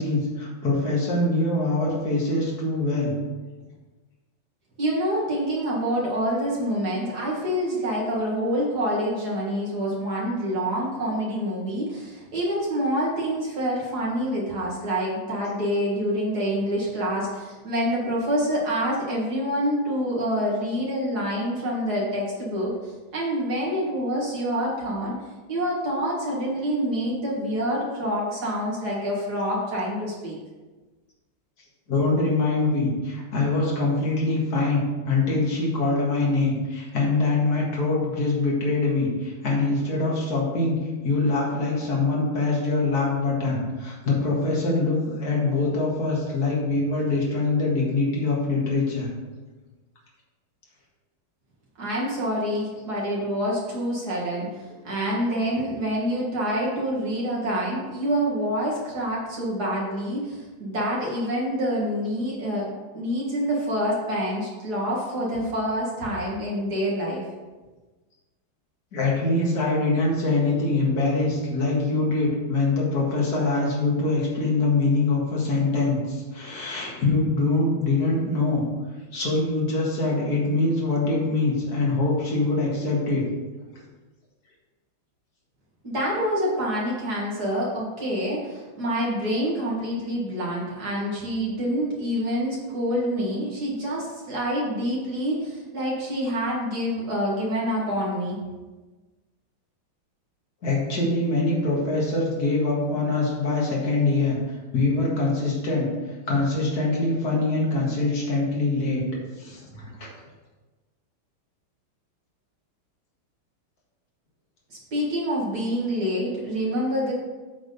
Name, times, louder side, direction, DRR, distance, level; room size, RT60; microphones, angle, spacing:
voice 1, 0.0-3.2 31.9-49.1 68.9-78.6 79.1-83.3 100.6-104.4 104.7-109.0 109.3-110.1, left 3 dB, 50° left, -4 dB, 2.2 m, -24 dB
voice 2, 4.8-25.2 25.5-30.4 51.8-62.7 62.9-67.3 85.8-98.4 114.7-117.1, equal, 50° right, -5 dB, 2.2 m, -27 dB
8.1 x 3.7 x 5.4 m, 1.2 s
omnidirectional pair, 2.3 m